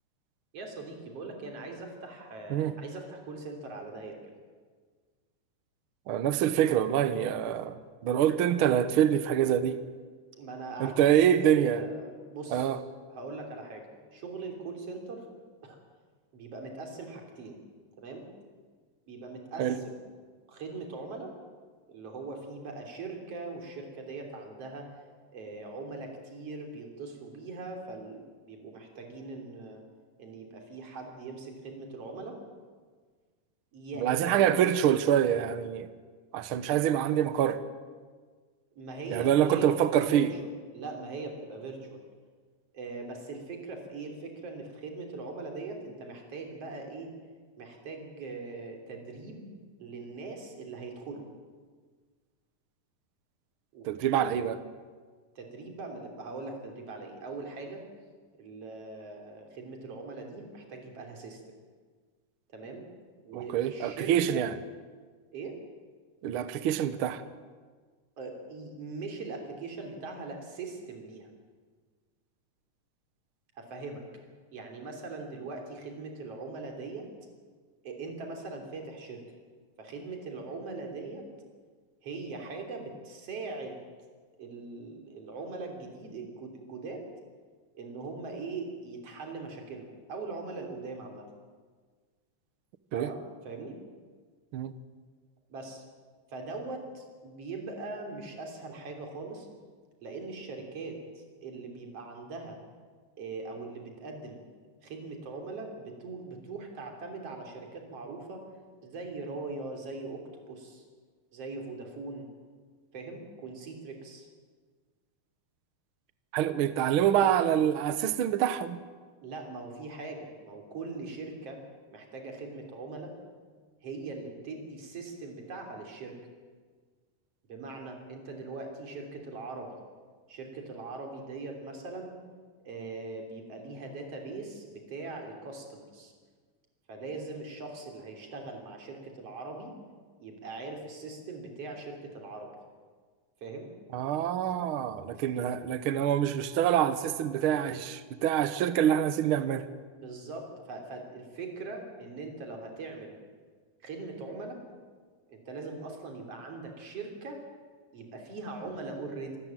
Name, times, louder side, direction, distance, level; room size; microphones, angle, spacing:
voice 1, 0.5-4.3 10.3-12.7 13.1-15.2 15.6-15.8 16.3-17.6 18.0-18.3 19.1-20.0 20.5-21.3 21.9-24.9 25.3-29.8 30.2-32.4 33.7-34.6 38.8-42.0 42.7-47.1 47.6-49.5 49.8-51.2 53.7-54.2 55.4-57.8 58.4-61.4 62.5-62.8 63.2-64.5 65.3-65.6 68.2-71.3 73.6-74.0 74.5-77.1 77.8-79.2 79.8-81.3 82.0-83.8 84.4-87.0 87.7-91.3 92.9-93.2 93.4-93.8 95.5-95.8 96.3-99.5 100.0-102.6 103.2-104.4 104.8-108.4 108.8-110.8 111.3-112.3 112.9-114.3 119.2-121.6 121.9-123.1 123.8-126.2 127.5-129.7 130.3-132.1 132.6-136.1 136.9-139.7 140.2-142.5 143.4-143.7 145.0-145.5 149.9-153.2 153.8-154.6 155.3-157.4 157.9-159.4, right 3 dB, 50° right, 4.1 m, -41 dB
voice 2, 6.1-9.8 10.8-11.8 12.5-12.8 19.6-19.8 34.0-35.9 36.3-37.6 39.1-40.3 53.8-54.6 63.3-64.5 66.2-67.2 92.9-93.1 94.5-94.7 116.3-118.8 143.9-149.7, right 10 dB, 70° right, 1.3 m, -26 dB
27.0 x 13.5 x 9.1 m
omnidirectional pair, 3.7 m